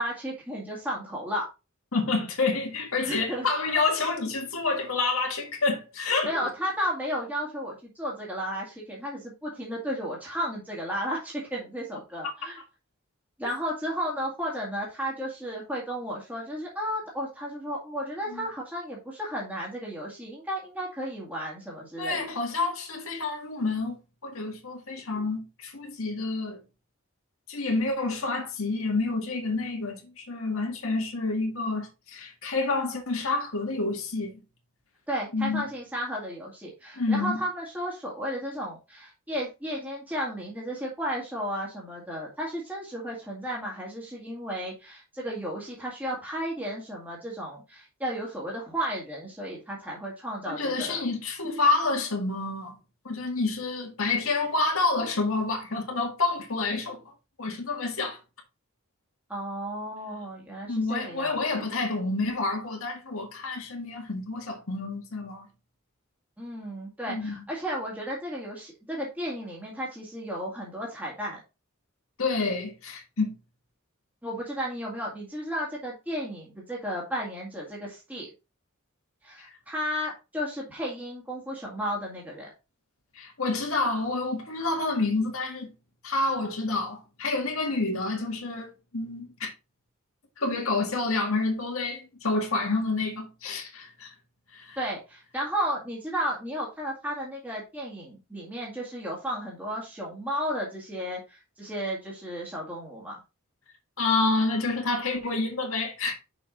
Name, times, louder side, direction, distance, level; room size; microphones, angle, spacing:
voice 1, 0.0-1.5 3.0-3.5 6.2-12.6 13.4-22.2 35.1-51.0 59.3-61.7 66.4-71.4 74.2-78.3 79.2-82.5 94.8-103.1, equal, 10° right, 2.0 m, -33 dB
voice 2, 1.9-6.3 18.3-18.4 22.0-24.0 24.2-26.6 27.5-34.3 35.3-35.7 37.0-37.4 50.5-52.8 53.1-57.0 57.4-58.2 60.7-65.5 67.1-67.4 72.2-73.3 83.2-85.7 86.0-89.5 90.4-94.1 94.5-94.8 104.0-106.1, left 3 dB, 75° left, 1.9 m, -28 dB
6.3 x 5.2 x 3.8 m
head